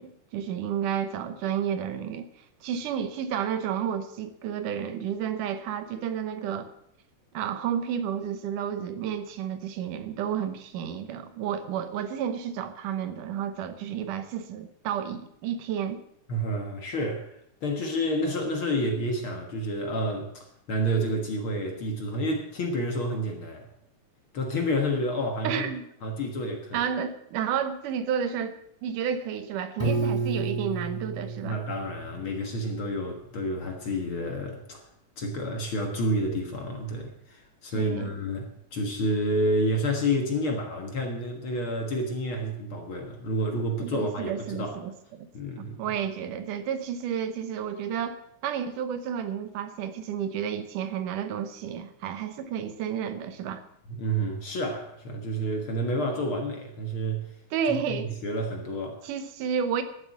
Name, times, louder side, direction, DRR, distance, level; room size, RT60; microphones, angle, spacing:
voice 1, 0.0-2.3 2.6-6.7 7.3-16.0 25.4-25.8 26.7-31.6 37.7-38.1 43.8-45.3 45.6-48.2 48.4-53.6 57.5-58.1 59.0-59.8, right 8 dB, 80° right, 10 dB, 2.5 m, -31 dB
voice 2, 16.3-23.7 24.3-25.7 26.0-26.8 31.4-34.9 35.2-44.8 45.3-45.9 53.9-57.3 57.7-59.0, equal, 50° left, 3 dB, 1.9 m, -29 dB
Piano, 29.8-32.7, right 4 dB, 10° right, 3.3 m, -31 dB
12.5 x 7.2 x 8.5 m, 0.74 s
omnidirectional pair, 3.7 m